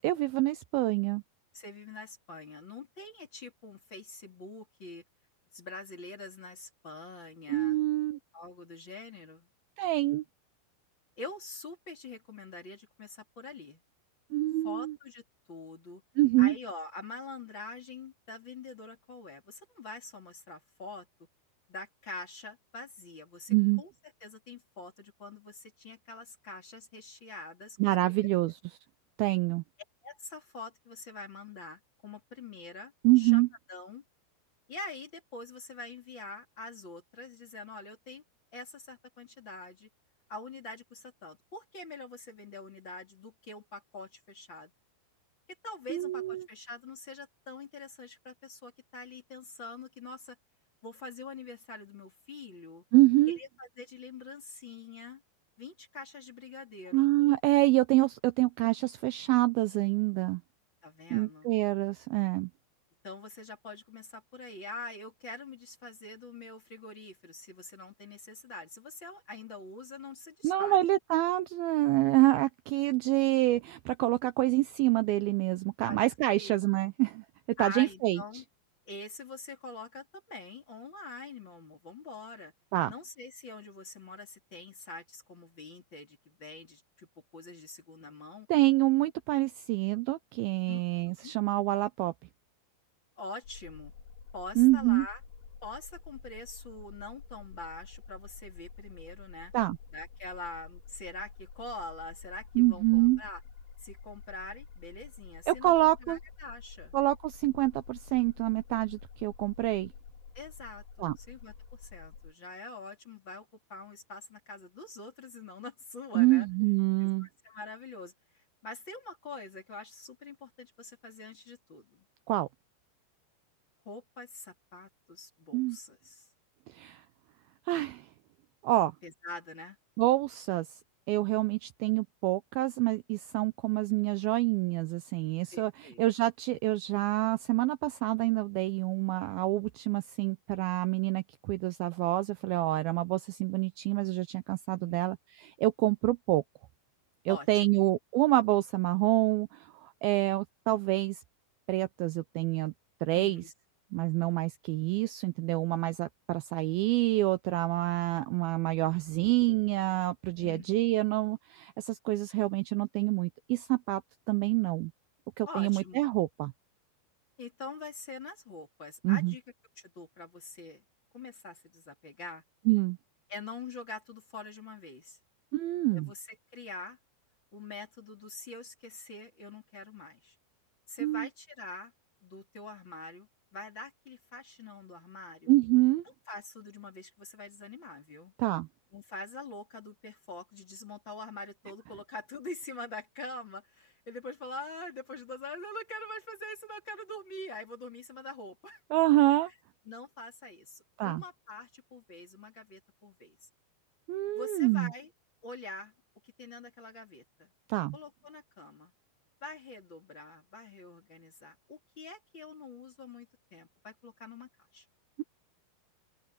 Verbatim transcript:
Eu vivo na Espanha. Você vive na Espanha. Não tem, é tipo um Facebook das brasileiras na Espanha, Hum. algo do gênero? Tem. Eu super te recomendaria de começar por ali. Hum. Foto de tudo. Uhum. Aí, ó, a malandragem da vendedora qual é? Você não vai só mostrar foto da caixa vazia, você Uhum. com certeza tem foto de quando você tinha aquelas caixas recheadas com os brinquedos. Maravilhosos. Tenho. É essa foto que você vai mandar como primeira Uhum. chamadão, e aí depois você vai enviar as outras dizendo: "Olha, eu tenho essa certa quantidade, a unidade custa tanto". Por que é melhor você vender a unidade do que o pacote fechado? Porque talvez um pacote Hum. fechado não seja tão interessante pra pessoa que tá ali pensando que: "Nossa, vou fazer o aniversário do meu filho, Uhum. querer fazer de lembrancinha vinte caixas de brigadeiro". Ah, é, e eu tenho os eu tenho caixas fechadas ainda, Tá vendo? inteiras. É. Então você já pode começar por aí: "Ah, eu quero me desfazer do meu frigorífero", se você não tem necessidade. Se você a ainda usa, não se Não, desfaz. ele tá de aqui de pra colocar coisa em cima dele mesmo, ca mais caixas, Adesivo. né. Ele tá de Ah, então enfeite. esse você coloca também online, meu amor, vamos embora. Tá. Não sei se onde você mora se tem sites como Vinted que vende, tipo, coisas de segunda mão. Tem um muito parecido que se Uhum. chama Wallapop. Ótimo. Posta Uhum. lá, posta com preço não tão baixo pra você ver primeiro, né, Tá. dar aquela: "Será que cola? Será que vão Uhum. comprar?". Se comprarem, belezinha, Eu se não comprar, coloco rebaixa. coloco cinquenta por cento, a metade do que eu comprei. Exato, Tá. cinquenta por cento. Já é ótimo, vai ocupar um espaço na casa dos outros e não na sua, né. Isso Uhum. vai ser maravilhoso. Mas tem uma coisa que eu acho super importante você fazer antes de tudo. Qual? Roupas, sapatos, Hum. bolsas. Ai, ó Pesado, né? bolsas, eu realmente tenho poucas, mas e são como as minhas joinhas, assim, isso eu Perfeito. já ti eu já semana passada ainda eu dei uma, a última, assim, pra menina que cuida dos avós, eu falei: "Ó", era uma bolsa, assim, bonitinha, mas eu já tinha cansado dela. Eu compro pouco. Eu Ótimo. tenho uma bolsa marrom, eh, talvez pretas eu tenha Uhum. três, mas não mais que isso, entendeu. Uma mais a pra sair, outra uma uma maiorzinha para o dia a Uhum. dia, não essas coisas realmente eu não tenho muito. E sapato também não. O que eu tenho muito é Ótimo. roupa. Então vai ser nas roupas. A Uhum. dica que eu te dou pra você começar a se desapegar, Hum. é não jogar tudo fora de uma vez. É Hum. você criar o método do "se eu esquecer, eu não quero mais". Você vai Hum. tirar do teu armário, vai dar aquele faxinão do armário, Uhum. não faz tudo de uma vez que você vai desanimar, viu. Tá. Não faz a louca do hiperfoco de desmontar o armário todo, colocar tudo em cima da cama, e depois falar: "Ai, depois de duas horas eu não quero mais fazer isso não, eu quero dormir". Aí vou dormir em cima da roupa. Aham. Não faça isso. Tá. Uma parte por vez, uma gaveta por vez. Você Hum. vai olhar o que tem dentro daquela gaveta. Tá. Colocou na cama, vai redobrar, vai reorganizar. O que é que eu não uso há muito tempo? Vai colocar numa caixa.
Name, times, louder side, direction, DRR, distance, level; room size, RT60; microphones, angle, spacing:
voice 1, 0.0-1.2 7.5-8.2 9.8-10.2 14.3-14.9 16.2-16.5 23.5-23.8 27.8-28.6 29.2-29.6 33.0-33.5 45.9-46.5 52.9-53.4 56.9-60.4 61.1-62.5 70.4-77.2 77.6-78.2 82.7-82.9 88.5-92.1 94.6-95.1 99.5-99.8 102.6-103.2 105.5-106.2 106.9-109.9 111.0-111.1 116.2-117.3 122.3-122.5 125.5-125.8 126.7-127.0 127.7-128.1 128.6-128.9 130.0-130.8 131.1-146.4 147.3-151.2 151.7-152.7 153.0-153.4 153.9-164.0 164.3-164.9 165.4-166.5 169.0-169.3 172.7-173.0 175.5-176.1 181.0-181.3 185.5-186.0 188.4-188.7 198.9-199.5 201.0-201.2 204.1-204.9 207.7-208.0, right 18 dB, 90° right, 2.1 m, -27 dB
voice 2, 1.5-5.0 5.5-7.8 8.3-9.5 11.2-13.8 14.6-15.2 15.5-16.0 16.4-21.1 21.7-23.9 24.2-28.1 28.4-28.5 30.0-33.4 33.7-34.0 34.7-38.2 38.5-39.9 40.3-44.7 45.6-50.4 50.8-52.8 53.4-55.2 55.6-57.0 60.8-61.5 63.0-70.8 75.8-76.0 76.3-76.5 76.8-76.9 77.6-78.4 78.9-82.5 82.9-88.5 90.7-91.3 93.2-93.9 94.3-95.2 95.6-99.5 99.9-103.4 103.8-106.9 110.3-116.5 117.0-118.1 118.6-122.0 123.8-126.3 129.0-129.8 135.5-136.0 144.7-145.1 147.3-147.8 153.1-153.5 160.4-160.8 165.4-166.0 167.4-169.4 169.8-170.8 171.1-172.4 173.3-175.2 175.9-177.0 177.5-180.3 180.9-181.9 182.2-185.5 186.3-188.3 188.9-198.8 199.8-203.4 204.3-205.1 205.4-205.9 206.2-207.5 207.9-208.9 209.4-214.8, left 3 dB, 30° left, 3.2 m, -45 dB
sound 1, 93.4-112.3, left 6 dB, 90° left, 6.3 m, -49 dB
open air
omnidirectional pair, 5.1 m